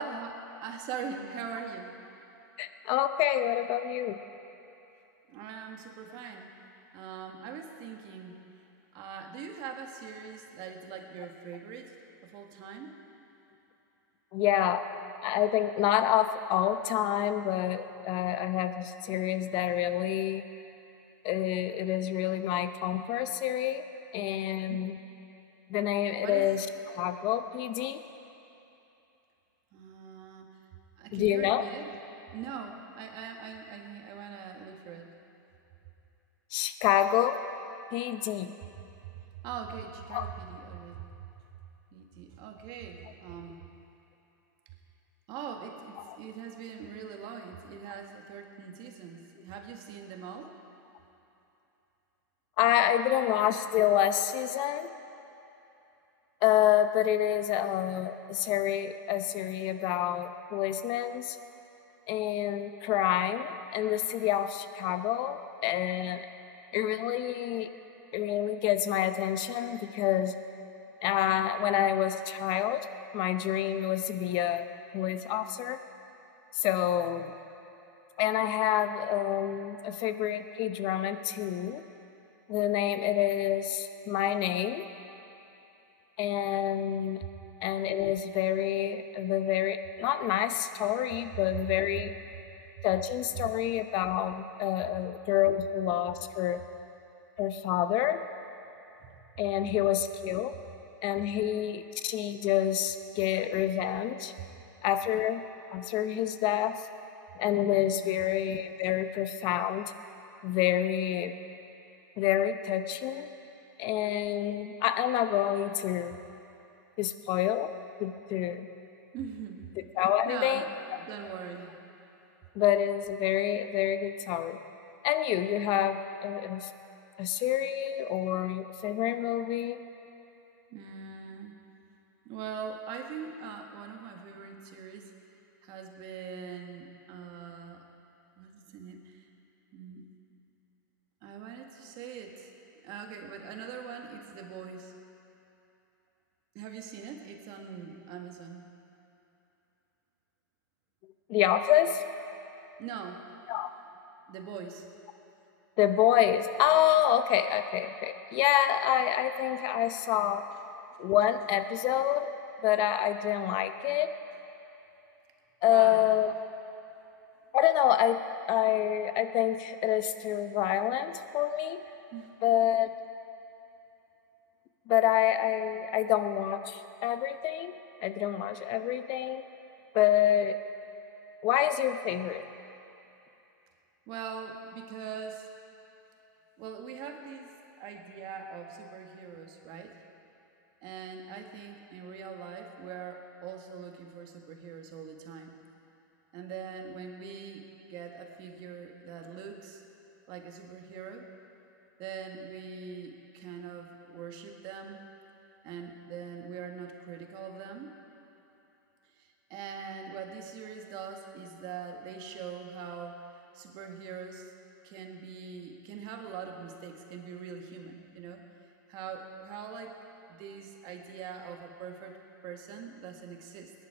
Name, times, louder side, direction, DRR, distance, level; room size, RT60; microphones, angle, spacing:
voice 1, 0.0-2.0 5.3-6.5 6.9-8.4 8.9-11.9 12.2-12.9 24.5-24.9 26.2-26.5 29.7-30.6 31.0-32.0 32.3-35.1 39.4-41.0 41.9-43.6 45.3-50.6 99.0-99.2 107.9-108.2 119.1-119.7 120.3-120.7 120.9-121.7 130.7-131.5 132.2-135.1 135.6-137.8 138.4-139.3 139.7-140.1 141.2-142.5 142.8-144.9 146.5-148.7 152.8-153.2 154.3-154.8 165.7-166.1 172.1-172.3 184.1-185.5 186.6-187.5 187.8-190.0 190.8-195.5 196.3-199.8 200.3-201.3 202.0-205.0 205.6-208.0 209.2-213.1 213.5-214.5 214.8-218.4 218.9-220.0 220.3-222.2 222.4-223.7, right 7 dB, 40° right, 3 dB, 1.7 m, -42 dB
voice 2, 2.6-4.2 14.3-14.8 15.2-20.4 21.2-23.8 24.1-25.0 25.7-26.7 26.9-28.0 31.1-31.6 36.5-37.4 37.9-38.5 40.1-40.3 46.1-46.2 52.6-54.9 56.4-61.4 62.1-66.2 66.7-67.7 68.1-70.3 71.0-72.9 73.1-74.7 74.9-75.8 76.5-77.3 78.2-81.8 82.5-84.9 86.2-87.2 87.6-92.1 92.8-96.6 97.4-98.2 99.4-100.5 101.0-104.3 104.8-105.4 105.7-106.9 107.4-109.9 110.4-111.3 112.2-113.3 113.8-116.2 117.0-117.7 118.0-118.7 120.0-120.6 122.5-124.6 125.0-126.7 127.2-129.8 151.3-152.0 153.5-153.7 155.8-160.4 161.0-162.3 162.6-164.1 165.6-166.3 167.5-168.2 168.5-171.8 172.4-172.9 174.9-179.4 179.9-180.6 181.4-182.4, left 12 dB, 40° left, 10 dB, 0.8 m, -27 dB
20.5 x 10.5 x 4.9 m, 2.9 s
hypercardioid pair, 125°, 11 cm